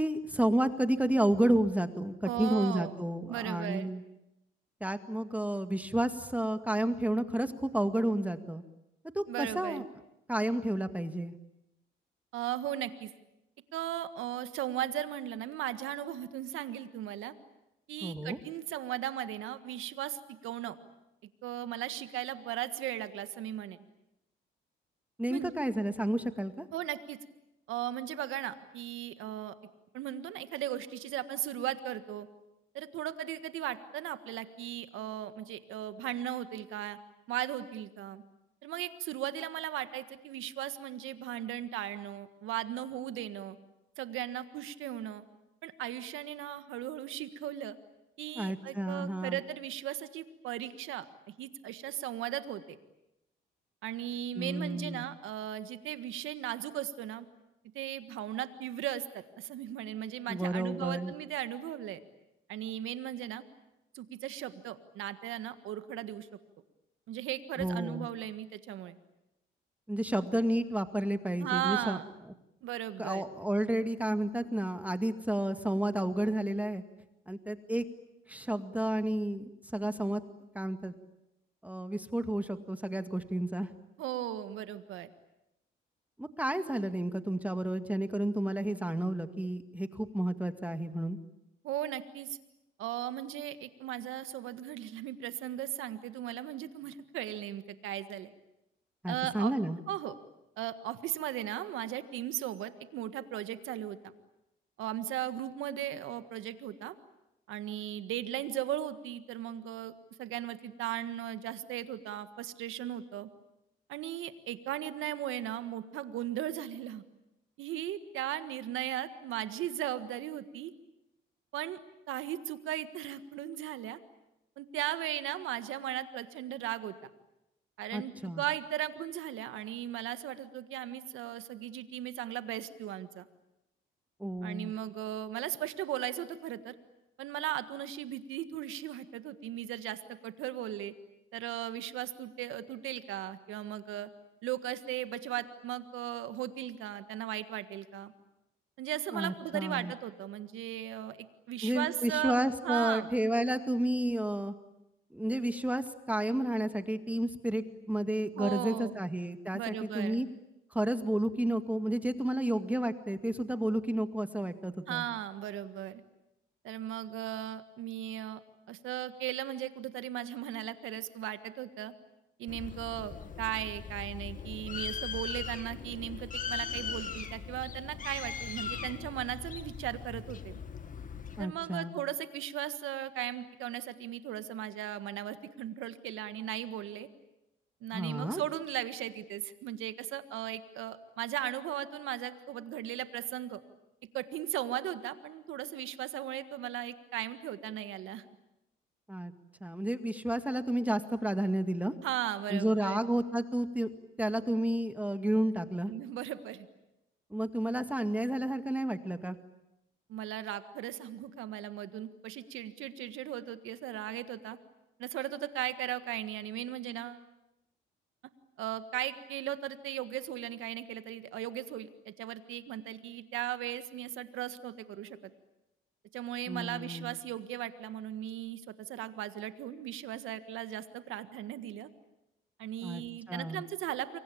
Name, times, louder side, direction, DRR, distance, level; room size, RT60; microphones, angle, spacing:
voice 1, 0.0-4.0 4.8-8.6 9.1-9.8 10.3-11.3 18.0-18.4 25.2-26.7 48.4-49.4 54.4-55.0 60.3-61.1 67.6-68.1 69.9-72.0 73.0-76.8 77.3-77.8 78.3-80.2 80.5-80.9 81.6-83.7 86.2-91.2 99.0-99.8 127.9-128.4 134.2-134.7 149.1-149.9 151.6-154.5 155.1-160.3 160.7-165.0 181.4-182.0 187.9-188.4 199.1-199.3 199.6-201.9 202.5-203.9 204.2-205.9 207.3-209.4 226.5-227.2 232.8-233.0 233.3-233.6, right 1 dB, 5° right, 8 dB, 2.0 m, -31 dB
voice 2, 2.2-2.9 3.3-3.9 9.3-9.8 12.3-13.1 13.7-17.3 17.9-20.8 21.4-23.8 25.3-25.5 26.7-27.2 27.7-29.5 29.9-32.3 32.7-37.0 37.3-38.2 38.6-43.6 44.0-45.2 45.6-47.8 48.2-51.0 51.4-52.8 53.8-57.2 57.7-62.0 62.5-63.4 63.9-66.3 67.1-69.0 71.4-72.1 72.6-73.2 84.0-85.1 91.6-92.4 92.8-98.3 99.1-99.5 99.9-100.2 100.6-104.1 104.8-106.9 107.5-109.9 110.2-113.3 113.9-117.0 117.6-120.7 121.5-121.8 122.1-124.0 124.6-127.1 127.8-133.3 134.4-136.8 137.2-140.9 141.3-144.1 144.4-148.1 148.8-152.4 152.6-153.1 158.4-159.0 159.5-160.2 164.9-166.0 166.6-168.4 168.7-171.9 172.4-180.6 181.4-187.1 187.8-193.6 194.1-198.2 202.0-203.0 205.9-206.7 210.1-214.6 215.0-217.2 218.6-225.2 226.1-231.9 232.6-234.2, right 12 dB, 90° right, 11 dB, 1.7 m, -37 dB
Bird, 172.5-181.4, left 6 dB, 40° left, 1.9 m, -40 dB
28.5 x 23.5 x 8.7 m, 0.88 s
cardioid pair, 90°, 20 cm